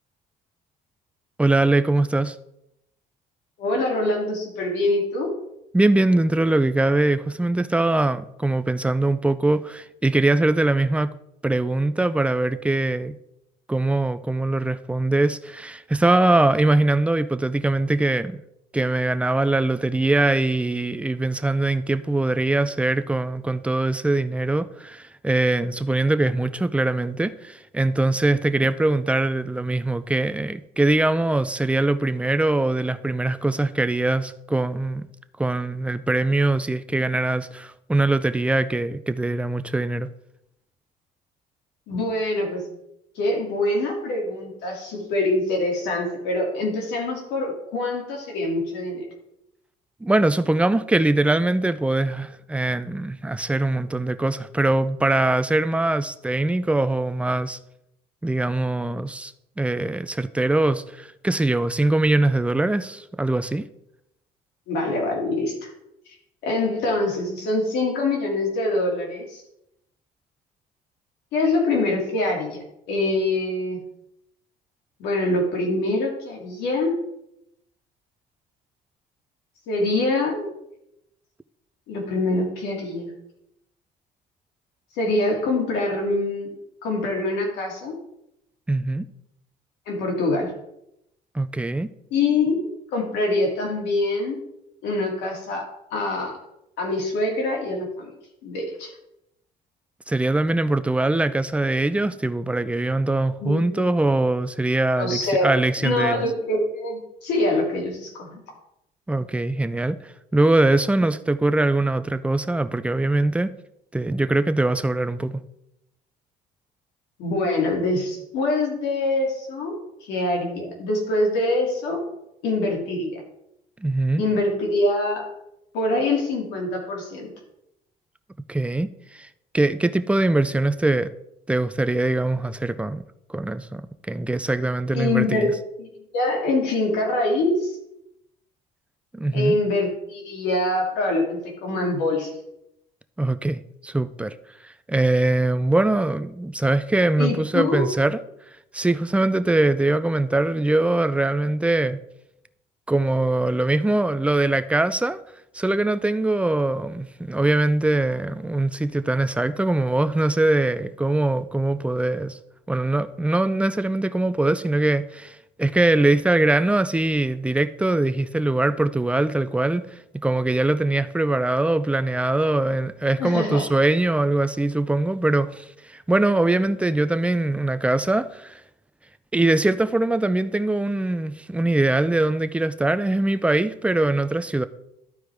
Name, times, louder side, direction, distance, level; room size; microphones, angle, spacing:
voice 1, 1.4-2.4 5.7-11.1 11.4-13.1 13.7-18.3 18.7-35.0 35.4-40.1 50.0-57.6 58.2-63.7 88.7-89.1 91.3-91.9 100.1-106.2 109.1-113.5 113.9-115.4 123.8-124.2 128.5-129.3 129.5-131.1 131.5-133.0 133.3-135.5 139.1-139.6 143.2-144.3 144.6-148.2 148.7-152.0 152.9-155.2 155.5-162.4 162.7-178.6 179.3-184.7, right 2 dB, 5° right, 0.4 m, -22 dB
voice 2, 3.6-5.3 41.9-42.7 43.2-49.0 64.7-65.7 66.4-69.4 71.3-72.6 72.9-73.8 75.0-76.9 79.7-80.4 81.9-83.1 85.0-86.5 86.8-87.9 89.9-90.5 92.1-94.4 94.8-95.6 95.9-96.3 96.8-98.1 98.4-98.9 103.4-103.9 105.0-105.5 105.8-108.4 117.2-119.7 120.0-122.0 122.4-123.2 124.2-125.2 125.7-127.3 134.9-135.5 135.8-137.7 139.3-142.3 147.2-147.9 173.2-173.6, left 2 dB, 90° left, 2.5 m, -24 dB
13.5 x 4.7 x 3.4 m
cardioid pair, 110°, 17 cm